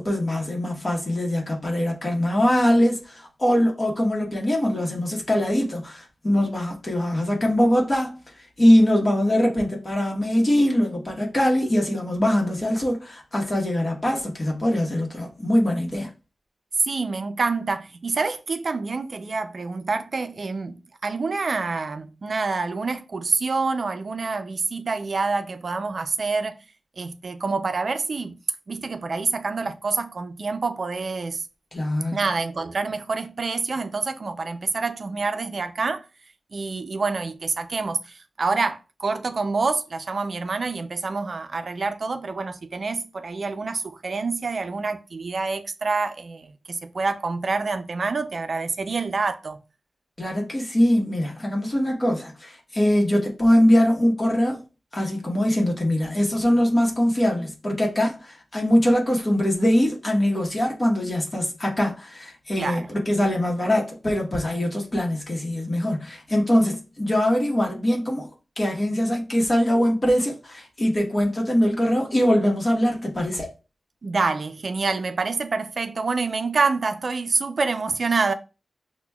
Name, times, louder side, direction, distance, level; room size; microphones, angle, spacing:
voice 1, 0.0-8.1 8.6-16.1 31.7-32.2 50.2-54.6 54.9-62.8 63.1-68.3 68.6-73.5, equal, 35° left, 1.0 m, -22 dB
voice 2, 16.8-26.5 27.0-28.4 28.7-31.5 32.1-36.0 36.5-49.6 62.5-62.9 74.0-78.3, right 4 dB, 60° right, 0.4 m, -27 dB
5.8 x 2.2 x 2.3 m
wide cardioid pair, 90°, 0 cm